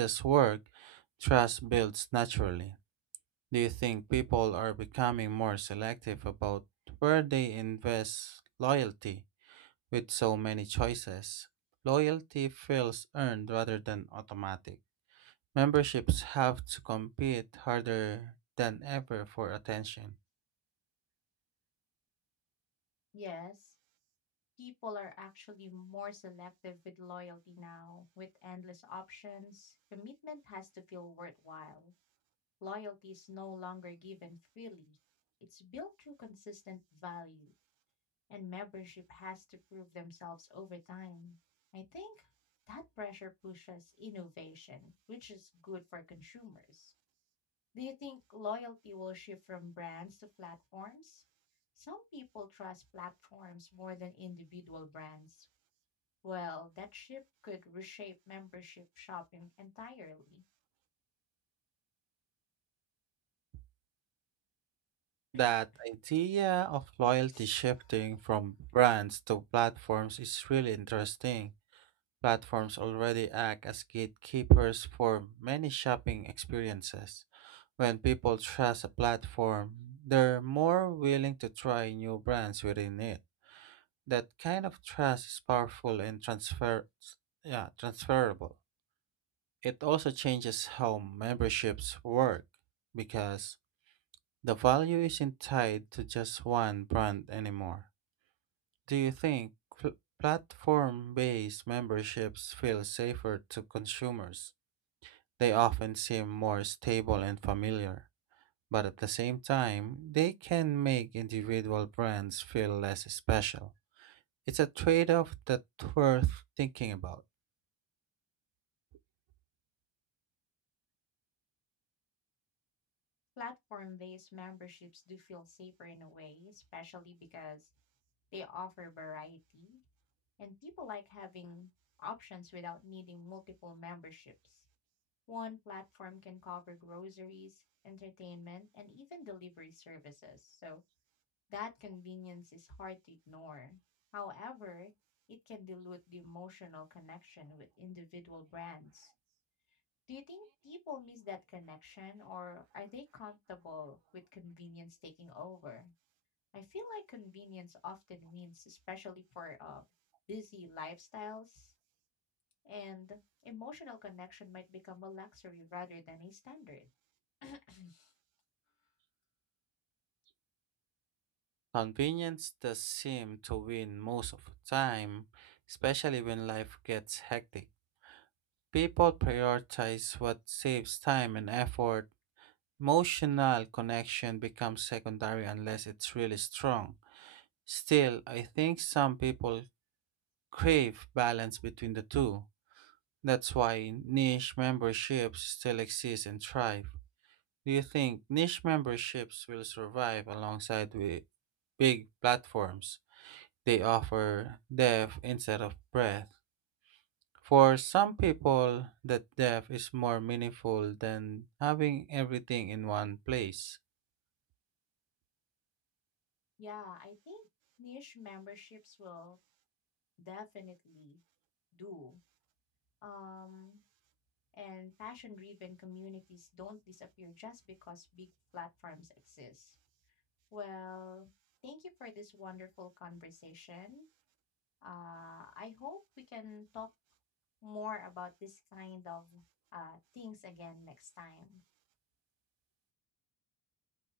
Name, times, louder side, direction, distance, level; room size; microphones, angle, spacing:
voice 1, 0.0-2.8 3.5-6.6 6.9-9.2 9.5-11.5 11.8-14.8 15.6-20.1 65.3-71.5 72.2-83.2 83.5-83.8 84.1-87.1 87.4-88.5 89.6-92.4 92.9-93.5 94.4-97.8 98.9-99.5 99.8-99.9 100.2-104.5 105.0-108.0 108.7-113.7 114.0-114.1 114.5-117.2 171.7-174.3 174.7-175.5 175.8-177.6 178.0-178.2 178.7-182.0 182.8-187.4 187.7-189.6 190.5-192.4 193.2-196.8 197.7-201.2 201.8-206.2 207.4-213.8, right 12 dB, 65° right, 0.5 m, -32 dB
voice 2, 23.1-23.7 24.6-31.9 32.6-35.0 35.5-37.5 38.3-41.4 41.7-42.3 42.7-46.9 47.7-51.2 51.8-55.5 56.2-60.4 65.3-65.8 67.3-67.4 67.7-68.3 123.4-127.6 128.3-129.8 130.4-131.7 132.0-134.6 135.3-140.8 141.5-143.8 144.1-144.9 145.3-149.1 150.1-155.9 156.5-159.8 160.3-161.7 162.6-166.8 167.4-168.1 216.6-217.4 217.8-219.4 220.2-221.2 221.7-222.2 223.0-223.8 224.6-227.6 227.9-228.3 228.5-229.7 230.5-231.3 231.6-234.1 234.8-236.0 236.3-236.9 237.6-239.4 239.7-241.6, left 5 dB, 75° left, 1.2 m, -47 dB
2.8 x 2.3 x 3.9 m
wide cardioid pair, 135°, 50 cm